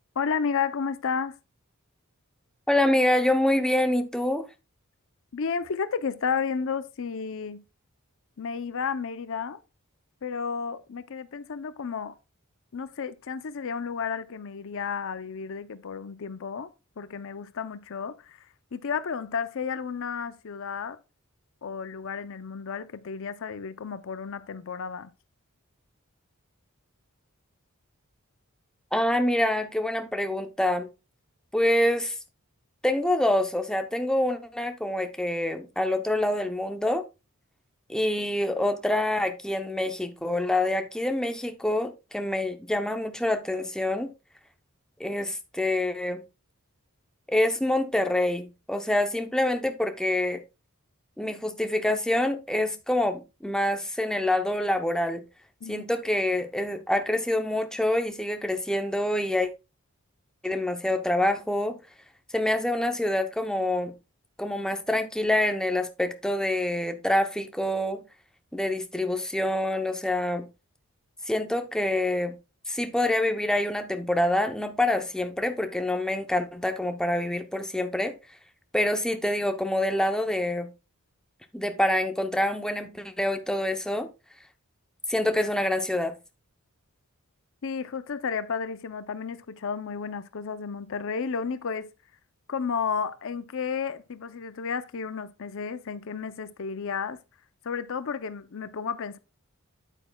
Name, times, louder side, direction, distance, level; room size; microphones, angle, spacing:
voice 1, 0.2-1.4 5.3-7.6 8.4-9.6 10.2-12.2 12.7-16.7 17.0-21.0 21.6-25.1 55.6-55.8 87.6-91.9 92.5-97.2 97.6-99.2, left 6 dB, 65° left, 0.6 m, -32 dB
voice 2, 2.7-4.5 28.9-30.9 31.5-32.1 32.8-37.0 37.9-44.1 45.0-46.2 47.3-50.4 51.2-55.2 55.7-59.5 60.4-61.8 62.3-63.9 64.4-68.0 68.5-70.4 71.3-72.4 72.7-78.1 78.7-80.7 81.5-84.1 85.1-86.1, left 1 dB, 5° left, 0.7 m, -26 dB
9.0 x 8.6 x 2.3 m
head